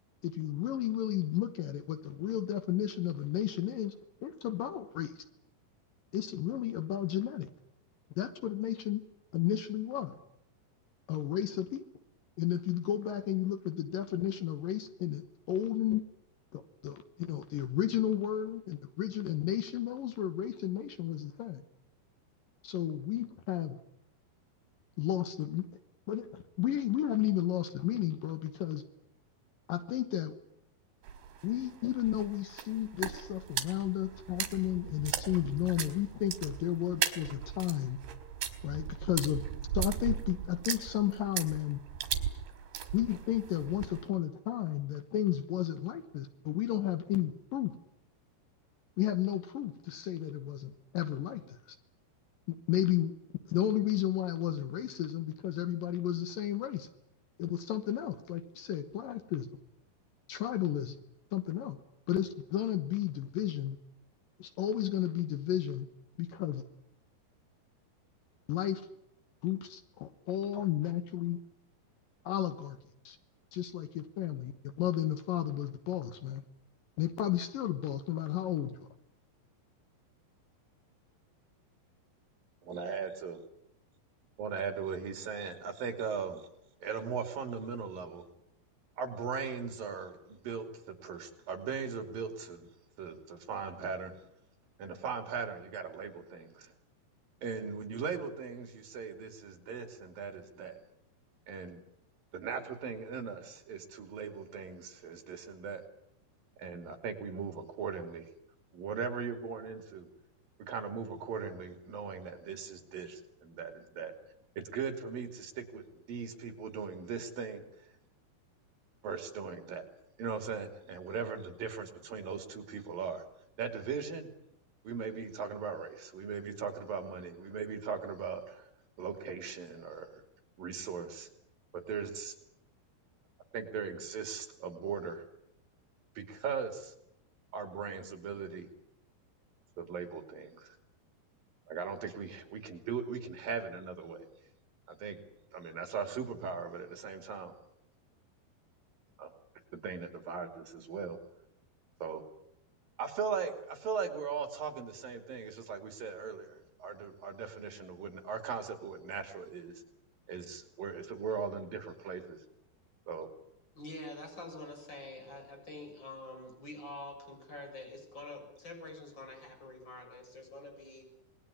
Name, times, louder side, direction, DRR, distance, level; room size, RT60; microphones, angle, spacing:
voice 1, 0.2-3.9 4.2-5.1 6.1-7.5 8.2-9.0 9.3-10.2 11.1-11.8 12.4-16.0 16.5-21.6 22.6-23.8 25.0-25.7 26.1-28.8 29.7-30.3 31.4-38.0 38.6-39.4 39.7-41.8 42.9-47.7 49.0-51.8 52.5-53.1 53.5-56.9 57.4-59.5 60.3-61.0 61.3-61.8 62.1-63.8 64.4-65.9 66.2-66.6 68.5-68.8 69.4-71.4 72.3-72.8 73.0-73.2 73.5-76.4 77.0-78.8, left 12 dB, 65° left, 10 dB, 2.7 m, -33 dB
sound 1, 31.0-44.1, right 9 dB, 75° right, 4.0 m, -38 dB
voice 2, 82.6-83.4 84.4-86.5 86.8-88.3 89.0-92.7 93.0-94.2 94.8-96.7 97.4-100.8 101.5-101.8 102.3-105.8 106.6-108.3 108.7-110.1 110.6-114.1 114.6-117.7 119.0-119.8 120.2-123.2 123.6-124.3 124.8-128.7 129.0-130.2 130.6-131.3 131.7-132.4 133.5-135.2 136.2-136.9 137.5-138.7 139.8-140.8 141.7-144.3 144.9-145.2 145.5-147.6 149.2-149.3 149.8-151.2 152.0-152.2 153.0-159.8 160.3-162.4 163.1-163.3, right 6 dB, 60° right, 7 dB, 4.3 m, -39 dB
voice 3, 163.7-171.1, left 2 dB, 25° left, 4 dB, 7.3 m, -46 dB
27.0 x 20.5 x 10.0 m, 0.77 s
omnidirectional pair, 4.8 m